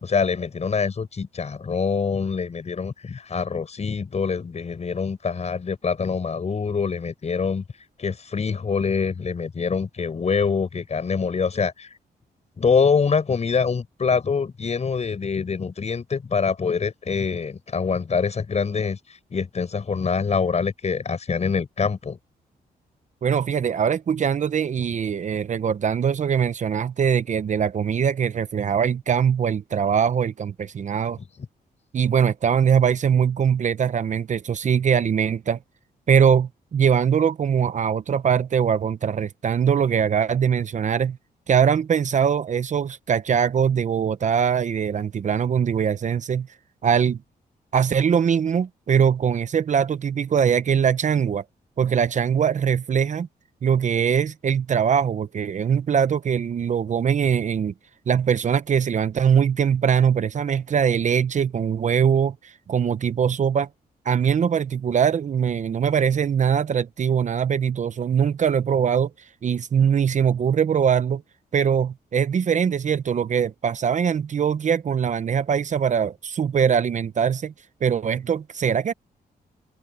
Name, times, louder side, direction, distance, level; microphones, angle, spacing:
voice 1, 0.0-7.6 8.0-11.9 12.6-19.0 19.3-22.2 31.2-31.5, left 5 dB, 40° left, 6.5 m, -25 dB
voice 2, 23.2-31.2 31.9-35.6 36.1-41.2 41.5-46.5 46.8-47.2 47.7-51.4 51.8-53.3 53.6-57.7 58.1-63.7 64.1-69.1 69.4-71.2 71.5-77.5 77.8-78.9, right 7 dB, 50° right, 0.7 m, -22 dB
cardioid pair, 105°, 17 cm